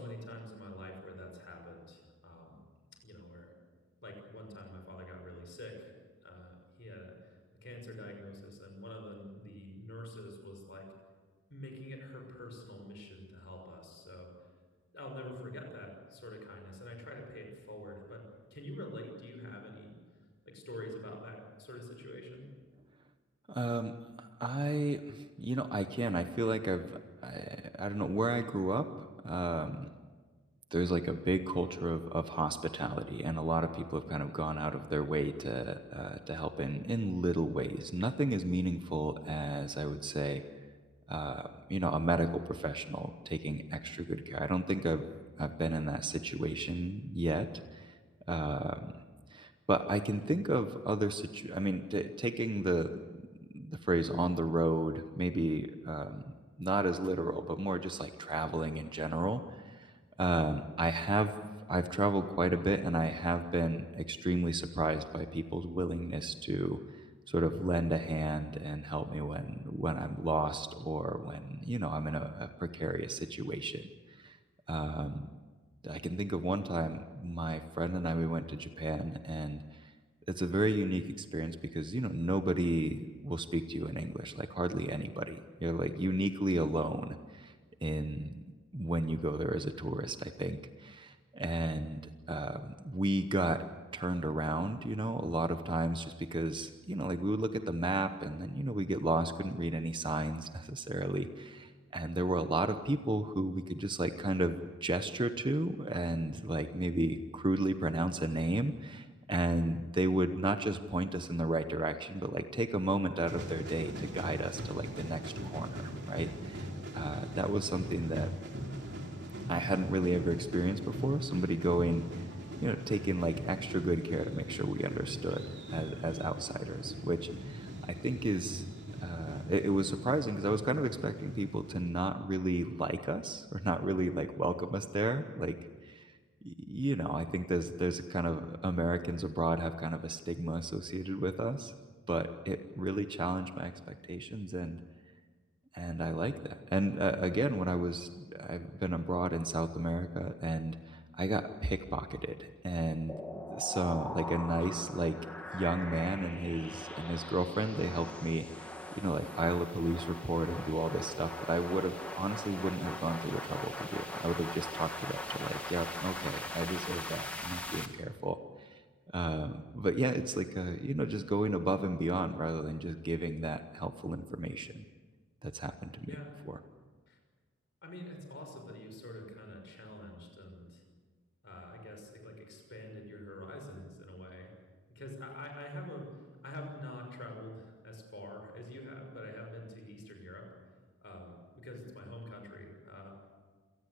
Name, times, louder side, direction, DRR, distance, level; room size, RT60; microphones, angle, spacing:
voice 1, 0.0-2.6 3.0-3.5 4.0-5.9 6.2-10.8 11.5-14.3 14.9-18.2 18.5-20.0 20.4-22.5 176.0-176.4 177.1-177.2 177.8-180.8 181.4-184.5 184.9-186.1 186.4-190.5 191.0-193.1, left 1 dB, 55° left, 4 dB, 6.3 m, -47 dB
voice 2, 23.5-29.9 30.7-40.4 41.1-45.0 45.4-48.0 48.3-48.9 49.3-52.9 53.5-56.3 56.6-59.9 60.2-61.3 61.7-74.4 74.7-75.3 75.8-79.9 80.3-87.5 87.8-88.4 88.7-92.0 92.3-93.6 93.9-116.7 116.9-118.3 119.5-122.3 122.6-125.4 125.7-128.6 129.0-135.6 135.8-136.1 136.4-141.7 142.1-144.8 145.7-155.1 155.5-158.7 159.0-168.8 169.1-174.8 175.4-176.1 176.5-176.6, right 1 dB, 25° right, 10 dB, 0.9 m, -33 dB
sound 1, 113.3-131.9, equal, 55° right, 3.7 m, -41 dB
sound 2, 153.1-167.9, left 1 dB, 5° left, 1.5 m, -42 dB
27.5 x 18.5 x 8.1 m, 1.4 s
head